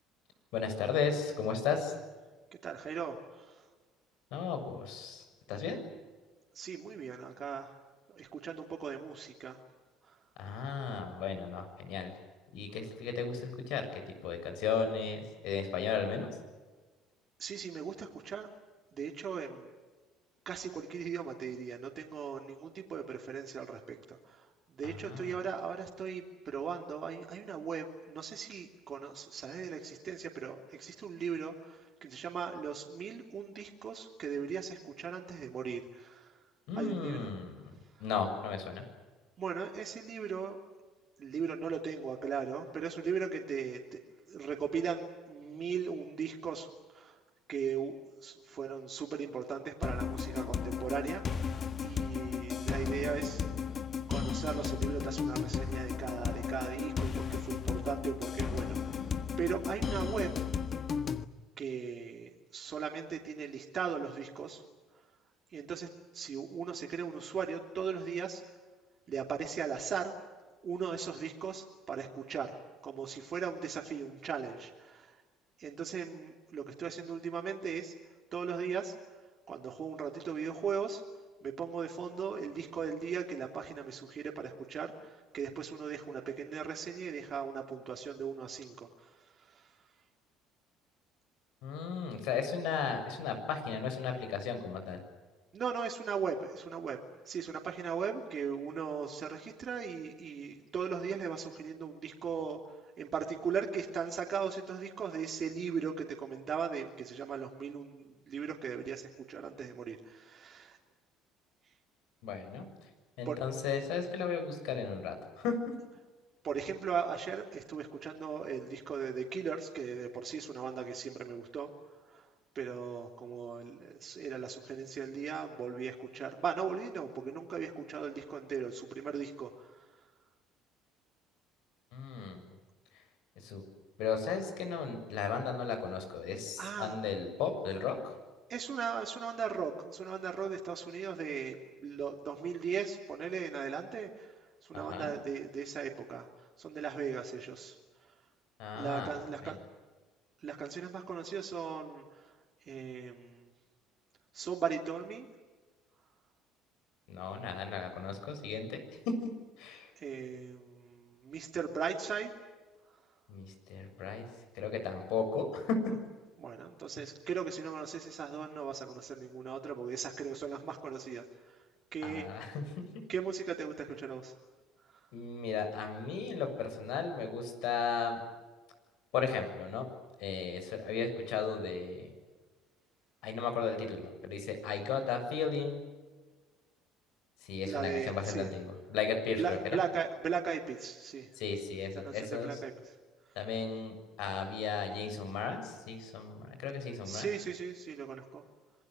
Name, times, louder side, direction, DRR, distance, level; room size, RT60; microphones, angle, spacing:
voice 1, 0.5-1.9 4.3-5.8 10.4-12.1 12.5-13.8 14.2-16.3 24.8-25.3 36.7-37.7 38.0-38.8 91.6-95.0 112.2-112.7 113.2-115.5 131.9-132.5 133.4-133.6 134.0-138.2 144.7-145.1 148.6-149.5 157.1-158.8 159.2-159.9 163.3-164.3 164.5-165.8 172.0-172.9 175.1-178.2 179.1-179.9 180.2-182.1 183.2-185.8 187.4-189.8 191.4-192.6 193.4-197.3, left 6 dB, 75° left, 8 dB, 6.9 m, -35 dB
voice 2, 2.6-3.7 6.5-7.8 8.1-9.6 10.0-10.2 17.4-18.5 18.9-19.7 20.4-36.3 36.8-37.3 39.4-40.6 41.2-44.0 44.3-45.0 45.3-47.2 47.5-48.0 48.2-51.5 51.8-53.4 54.1-59.0 59.4-60.3 61.6-64.6 65.5-65.9 66.1-68.4 69.1-70.1 70.6-72.5 72.8-75.2 75.6-77.9 78.3-78.9 79.5-81.0 81.4-89.7 95.5-97.0 97.2-110.8 113.2-113.4 116.4-121.7 122.1-122.2 122.5-129.9 136.6-137.0 138.5-147.8 148.7-149.6 150.4-152.3 152.7-153.5 154.3-155.3 160.0-162.3 166.4-171.6 171.9-172.3 173.1-174.3 187.6-188.5 189.4-191.3 192.0-192.9 197.0-198.4, right 6 dB, 40° right, 1 dB, 3.2 m, -38 dB
sound 1, 49.8-61.2, left 6 dB, 40° left, 1.6 m, -35 dB
26.5 x 20.0 x 9.5 m, 1.3 s
cardioid pair, 110°, 0 cm